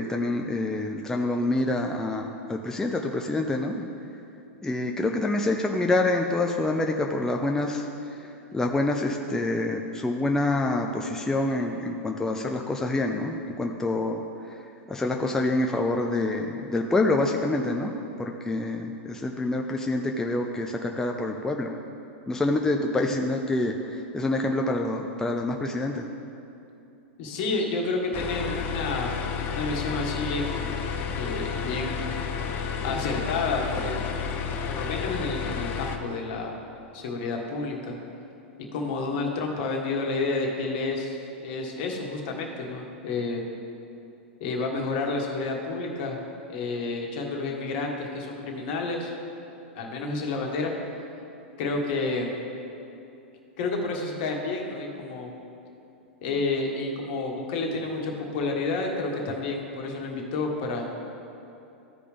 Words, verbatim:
También eh, el Tranglong mira a, al presidente, a tu presidente, ¿no? Y creo que también se ha hecho admirar en toda Sudamérica por las buenas, las buenas, este, su buena posición en, en cuanto a hacer las cosas bien, ¿no? En cuanto a hacer las cosas bien en favor de, del pueblo, básicamente, ¿no? Porque es el primer presidente que veo que saca cara por el pueblo. No solamente de tu país, sino que es un ejemplo para, lo, para los demás presidentes. Sí, yo creo que tiene una, una visión así eh, bien acertada, por lo menos en el, en el campo de la seguridad pública. Y como Donald Trump ha vendido la idea de que él es, es eso justamente, ¿no? Eh, eh, va a mejorar la seguridad pública, eh, echando a los inmigrantes que son criminales, al menos esa es la bandera. Creo que, creo que por eso se caen bien, ¿no? Y como, eh, y como Bukele tiene mucha popularidad, creo que también por eso lo invitó para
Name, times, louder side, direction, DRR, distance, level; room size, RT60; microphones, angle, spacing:
voice 1, 0.0-3.9 4.6-14.2 14.5-14.6 14.9-17.9 18.2-21.7 22.3-26.1, left 2 dB, 10° left, 2 dB, 0.5 m, -27 dB
voice 2, 27.2-29.1 29.5-30.8 31.1-32.2 32.8-34.0 34.7-36.5 36.9-38.0 38.7-43.4 44.4-46.2 46.5-49.1 49.7-50.7 51.6-52.3 53.6-55.3 56.2-60.9, left 3 dB, 55° left, 1 dB, 1.6 m, -30 dB
sound 1, 28.1-36.0, left 6 dB, 35° left, 0.8 m, -31 dB
14.5 x 5.0 x 3.4 m, 2.8 s
hypercardioid pair, 115°, 7 cm